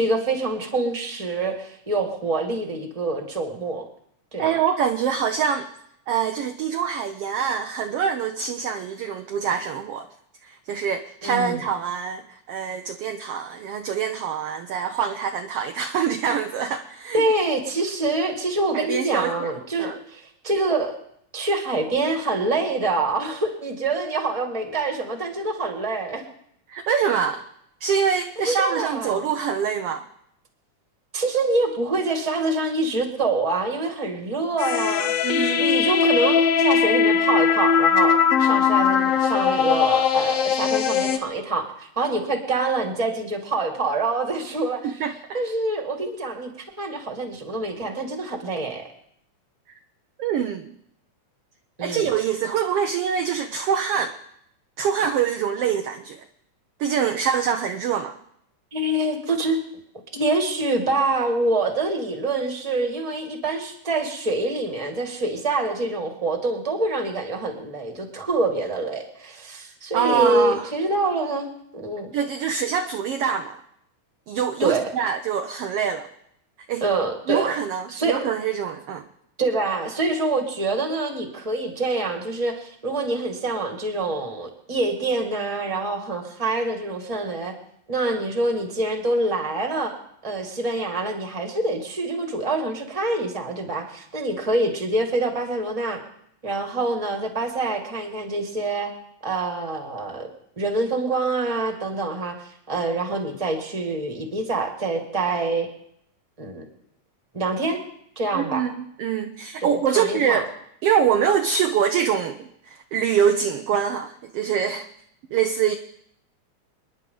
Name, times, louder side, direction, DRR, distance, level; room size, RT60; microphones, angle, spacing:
voice 1, 0.0-3.8 4.3-4.5 11.2-11.6 17.1-21.0 21.3-26.2 28.4-29.2 31.1-35.3 35.6-45.0 45.3-48.9 51.8-52.2 58.7-59.6 60.1-71.5 71.7-72.1 74.6-74.9 76.8-77.5 77.9-78.2 79.4-87.5 87.9-89.9 90.2-96.0 96.4-98.9 99.2-100.3 100.5-105.7 106.4-106.7 107.3-107.8 108.1-108.6 109.6-110.4, right 2 dB, 15° right, 3 dB, 1.6 m, -26 dB
voice 2, 4.4-5.7 6.1-10.1 10.4-17.2 18.7-19.3 19.8-20.0 26.7-27.4 27.8-30.1 35.2-35.6 44.8-45.4 50.2-50.7 51.8-54.2 54.8-56.2 56.8-58.1 69.9-70.7 72.1-73.6 74.3-76.1 76.7-76.8 77.3-79.0 108.3-110.5 110.8-114.9 115.3-115.8, right 8 dB, 75° right, 6 dB, 1.4 m, -24 dB
sound 1, 34.6-41.2, left 6 dB, 65° left, 1.6 m, -20 dB
28.0 x 10.5 x 3.8 m, 0.72 s
omnidirectional pair, 3.6 m